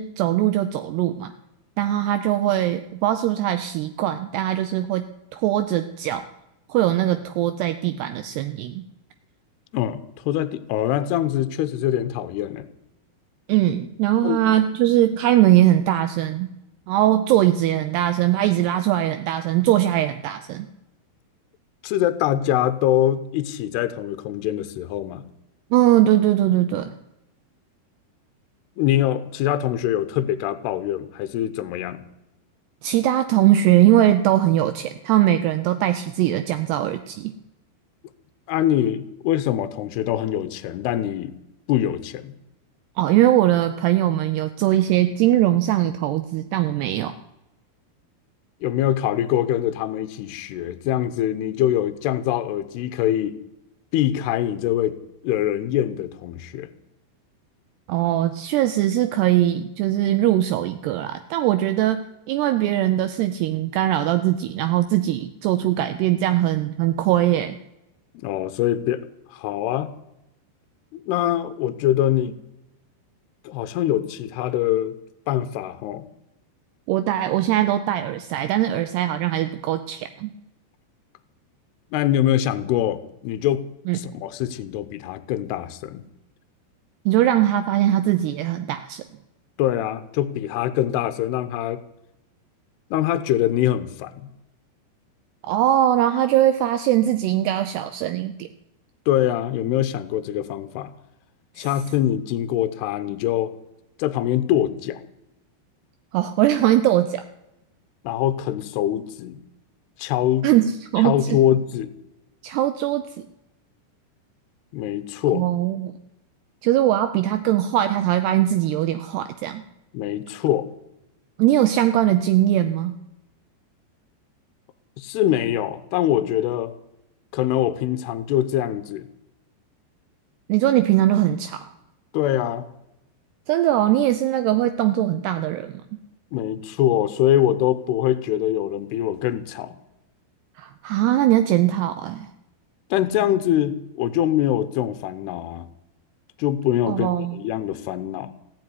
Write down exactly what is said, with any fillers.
走路就走路嘛，然后他就会，我不知道是不是他的习惯，但他就是会拖着脚，会有那个拖在地板的声音。哦，拖在地，哦，那这样子确实是有点讨厌哎。嗯，然后他就是开门也很大声，然后坐椅子也很大声，把椅子拉出来也很大声，坐下也很大声。是在大家都一起在同一个空间的时候吗？嗯，对对对对对。你有其他同学有特别跟他抱怨吗还是怎么样？其他同学因为都很有钱，他们每个人都带起自己的降噪耳机。啊，你为什么同学都很有钱，但你不有钱？哦，因为我的朋友们有做一些金融上的投资，但我没有。有没有考虑过跟着他们一起学？这样子你就有降噪耳机可以避开你这位惹人厌的同学。哦，确实是可以，就是入手一个啦。但我觉得，因为别人的事情干扰到自己，然后自己做出改变，这样很很亏耶。哦，所以别好啊。那我觉得你好像有其他的办法哦。我戴，我现在都戴耳塞，但是耳塞好像还是不够强。那你有没有想过，你就什么事情都比他更大声？你就让他发现他自己也很大声。对啊，就比他更大声，让他让他觉得你很烦。哦，然后他就会发现自己应该要小声一点。对啊，有没有想过这个方法？下次你经过他，你就在旁边跺脚。哦，我在旁边跺脚，然后啃手指，敲敲桌子，敲桌子，没错。哦，就是我要比他更坏，他才会发现自己有点坏，这样。没错。你有相关的经验吗？是没有，但我觉得可能我平常就这样子。你说你平常就很吵？对啊。真的哦，你也是那个会动作很大的人吗？没错，所以我都不会觉得有人比我更吵。啊，那你要检讨哎。但这样子我就没有这种烦恼啊，就没有跟你一样的烦恼。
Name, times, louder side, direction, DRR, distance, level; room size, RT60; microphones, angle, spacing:
voice 1, 0.0-1.3 1.8-5.1 5.3-6.3 6.7-8.8 13.5-16.5 16.9-20.7 25.7-27.0 32.8-37.3 43.0-47.1 57.9-67.6 76.9-80.3 83.9-84.0 87.1-89.0 95.4-98.5 101.6-101.7 106.1-107.2 110.4-111.4 112.4-113.3 115.3-116.0 116.6-119.6 121.4-123.0 130.5-131.7 133.5-135.8 140.6-142.3 146.9-147.4, right 13 dB, 80° right, 9 dB, 2.5 m, -21 dB
voice 2, 9.7-12.7 14.2-14.4 21.8-25.3 28.8-32.0 38.5-41.3 41.7-42.3 48.6-53.4 53.9-55.0 55.2-56.7 68.1-69.0 69.3-69.9 70.9-72.4 73.4-75.0 75.3-76.1 81.9-83.6 83.9-86.0 89.6-91.8 92.9-94.3 99.1-100.9 101.6-103.5 104.0-105.0 108.0-109.4 110.0-110.5 111.0-111.9 114.7-115.4 119.9-120.7 125.0-126.7 127.3-129.1 132.1-132.7 136.3-139.8 142.9-145.7 146.4-148.3, left 12 dB, 75° left, 12 dB, 2.6 m, -23 dB
17.0 x 7.6 x 9.7 m, 0.89 s
omnidirectional pair, 5.2 m